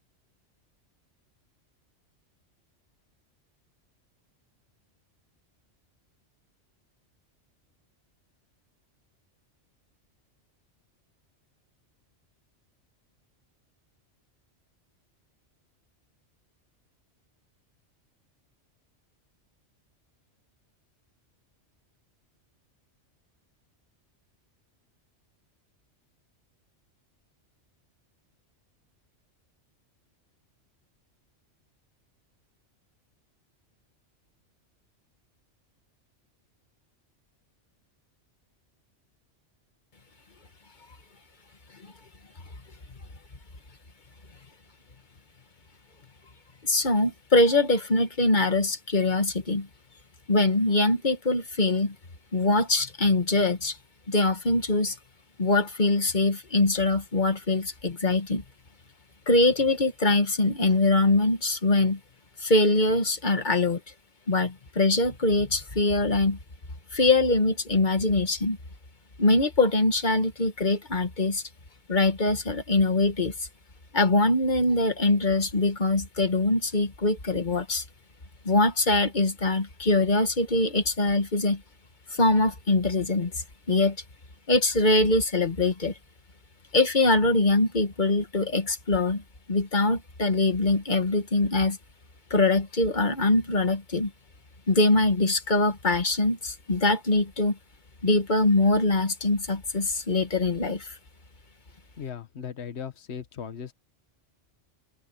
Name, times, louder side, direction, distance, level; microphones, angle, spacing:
voice 1, 46.6-49.7 50.3-52.0 52.3-53.8 54.1-55.0 55.4-58.4 59.3-62.0 62.4-63.8 64.3-66.4 66.9-68.6 69.2-71.4 71.9-73.5 73.9-77.8 78.4-81.6 82.1-83.3 83.7-84.0 84.5-86.0 86.7-89.2 89.5-91.8 92.3-94.1 94.7-97.6 98.0-101.0, left 2 dB, 40° left, 1.9 m, -23 dB
voice 2, 102.0-103.7, left 7 dB, 65° left, 1.5 m, -37 dB
omnidirectional pair, 1.2 m